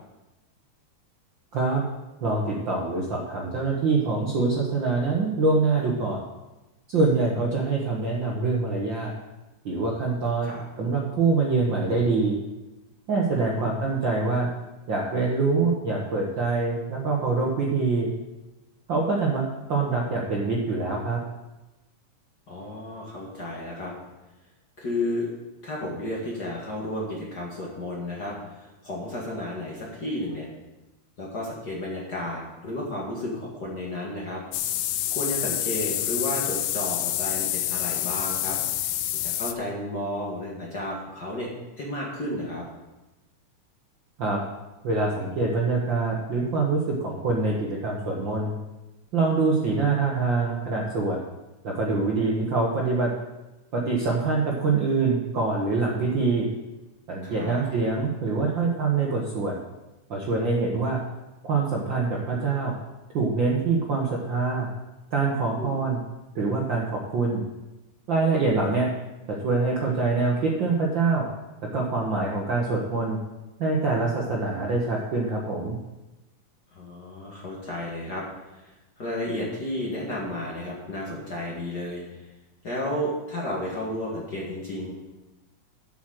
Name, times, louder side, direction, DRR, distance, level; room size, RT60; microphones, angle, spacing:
voice 1, 2.2-6.2 6.9-9.1 9.6-12.4 13.1-14.5 14.9-18.1 18.9-19.4 19.7-21.2 44.2-44.4 44.8-48.6 49.1-51.2 51.6-53.1 53.7-56.5 57.1-59.6 60.1-61.0 61.4-62.7 63.1-64.7 65.1-66.0 66.3-67.4 68.1-68.9 69.3-71.3 71.7-73.2 73.6-75.8, right 3 dB, 55° right, -3 dB, 1.4 m, -25 dB
voice 2, 22.5-23.9 24.8-25.3 25.6-30.5 31.2-34.4 35.1-41.5 41.8-42.6 57.2-57.6 65.6-65.8 76.7-78.2 78.5-82.3 82.6-84.9, left 1 dB, 40° left, -3 dB, 1.9 m, -32 dB
sound 1, 34.5-39.5, left 12 dB, 85° left, 2.1 m, -27 dB
8.1 x 6.3 x 7.6 m, 1.0 s
omnidirectional pair, 3.6 m